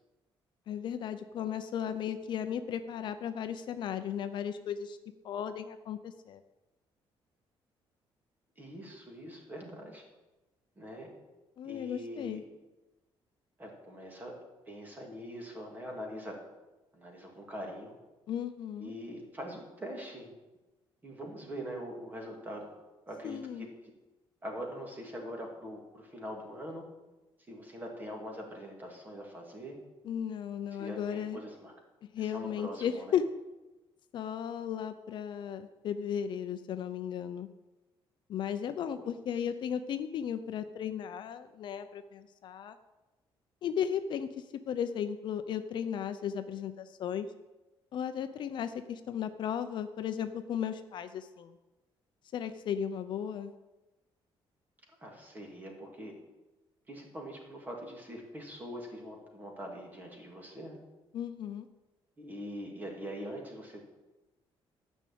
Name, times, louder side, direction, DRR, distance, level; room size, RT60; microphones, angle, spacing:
voice 1, 0.7-5.0 5.2-6.4 11.6-12.4 18.3-18.9 23.2-23.7 30.0-31.4 32.1-33.2 34.1-37.5 38.3-42.8 43.6-44.3 44.7-47.3 47.9-51.6 52.3-53.5 61.1-61.7, left 8 dB, 55° left, 10 dB, 0.6 m, -35 dB
voice 2, 8.6-10.0 10.8-11.1 11.6-12.4 13.6-14.3 14.7-16.4 16.9-17.9 18.8-20.4 21.0-22.7 23.1-23.9 24.4-26.8 27.5-29.8 30.7-31.7 32.2-33.1 38.8-39.1 55.0-56.1 56.9-60.8 62.2-64.0, equal, 20° right, 1 dB, 2.5 m, -43 dB
12.5 x 6.3 x 8.6 m, 1.1 s
cardioid pair, 175°, 10 cm